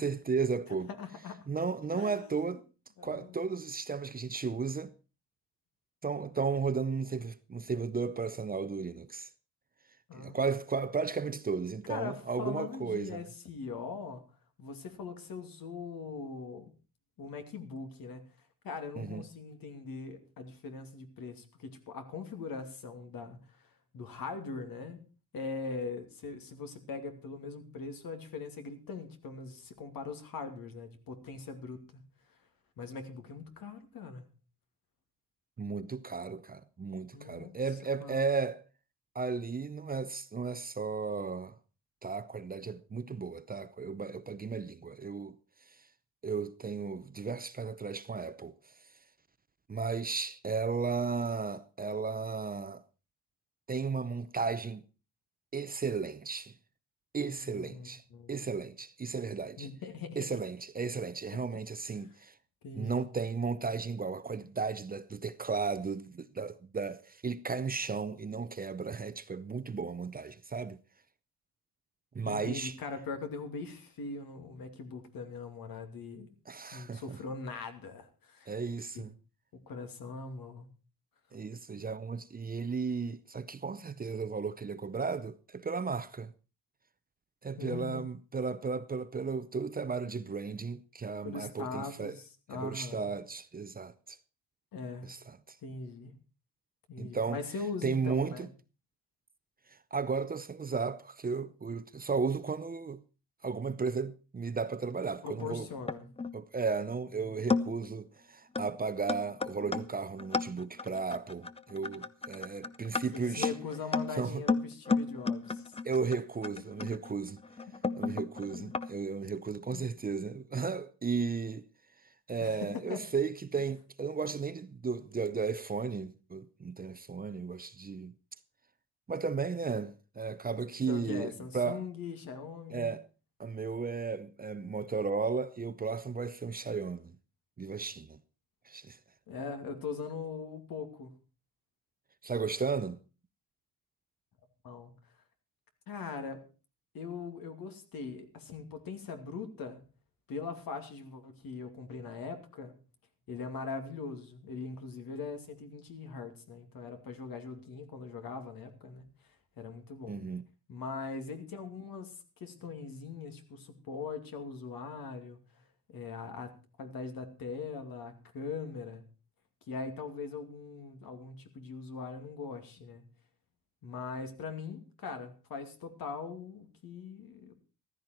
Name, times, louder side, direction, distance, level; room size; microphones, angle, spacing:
voice 1, 0.0-0.9 1.5-2.6 3.0-4.9 6.0-9.3 10.1-13.2 19.0-19.2 35.6-38.6 39.1-41.5 42.0-45.4 46.2-48.5 49.7-52.8 53.7-54.8 55.5-56.5 57.1-58.0 58.3-59.7 60.2-62.3 62.8-70.8 72.1-72.7 76.5-77.2 78.5-79.1 81.3-86.3 87.4-92.2 92.5-94.2 95.0-95.6 97.0-97.4 97.8-98.5 99.7-103.0 103.4-105.7 106.3-113.5 114.2-114.4 115.8-117.4 118.0-121.6 122.3-128.1 129.1-131.8 132.7-133.0 133.4-137.1 137.6-138.2 138.7-139.0 142.2-143.0 160.1-160.4, right 5 dB, 25° right, 0.7 m, -34 dB
voice 2, 0.9-1.4 1.9-2.5 3.0-3.4 10.1-10.5 11.9-14.3 14.6-16.7 17.2-18.2 18.6-25.0 25.3-32.0 32.8-34.3 37.1-37.5 38.0-38.2 57.2-58.6 59.6-60.3 62.6-63.0 72.2-76.3 76.7-78.6 78.9-79.0 79.5-80.7 87.6-88.0 91.2-93.1 94.7-95.1 95.6-96.1 96.9-98.5 105.2-106.1 107.2-107.4 113.1-115.8 118.5-118.7 119.7-119.8 122.4-123.0 130.9-132.9 139.3-141.1 144.6-144.9 145.9-146.4 146.9-149.8 150.3-152.7 153.3-160.2 160.7-165.6 165.9-169.0 169.7-173.0 173.8-177.5, left 4 dB, 70° left, 2.7 m, -41 dB
sound 1, 105.4-106.4 107.0-107.1 107.5-107.9 108.5-108.7 109.1-118.9, left 4 dB, 15° left, 0.6 m, -34 dB
14.5 x 13.5 x 4.5 m
cardioid pair, 115°, 35 cm